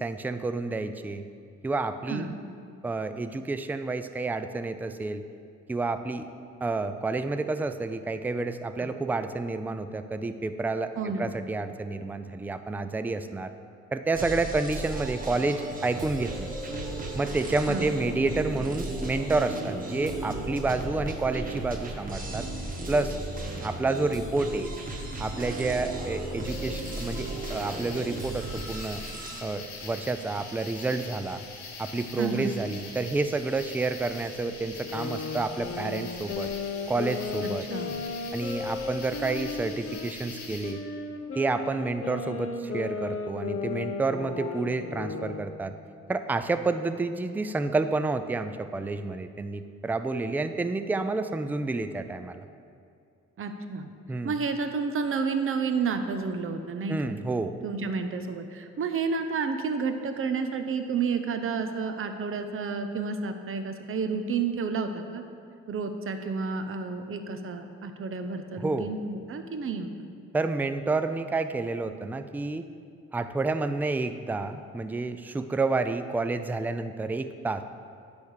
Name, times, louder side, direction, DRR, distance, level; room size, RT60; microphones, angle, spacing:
voice 1, 0.0-1.2 1.6-2.3 2.8-5.2 5.7-6.2 6.6-13.5 13.9-16.5 17.2-22.5 22.9-23.2 23.5-24.7 25.2-29.0 29.4-31.4 31.8-36.5 36.9-37.7 38.3-40.8 41.4-45.7 46.1-52.4 54.1-54.3 56.9-57.6 68.6-68.9 70.3-72.6 73.1-77.6, right 3 dB, 5° right, 10 dB, 0.3 m, -29 dB
voice 2, 2.1-2.4 8.8-8.9 11.0-11.3 17.7-17.9 32.2-32.5 37.7-38.0 53.4-53.9 54.2-57.1 57.6-65.2 65.7-69.9, right 5 dB, 45° right, 7 dB, 0.8 m, -30 dB
sound 1, 14.1-29.4, right 2 dB, 30° right, 1.2 m, -35 dB
sound 2, 26.4-40.7, left 4 dB, 75° left, 1.2 m, -43 dB
sound 3, 34.7-40.1 40.6-45.5, left 4 dB, 50° left, 0.8 m, -35 dB
9.9 x 3.5 x 6.4 m, 2.5 s
cardioid pair, 90°, 30 cm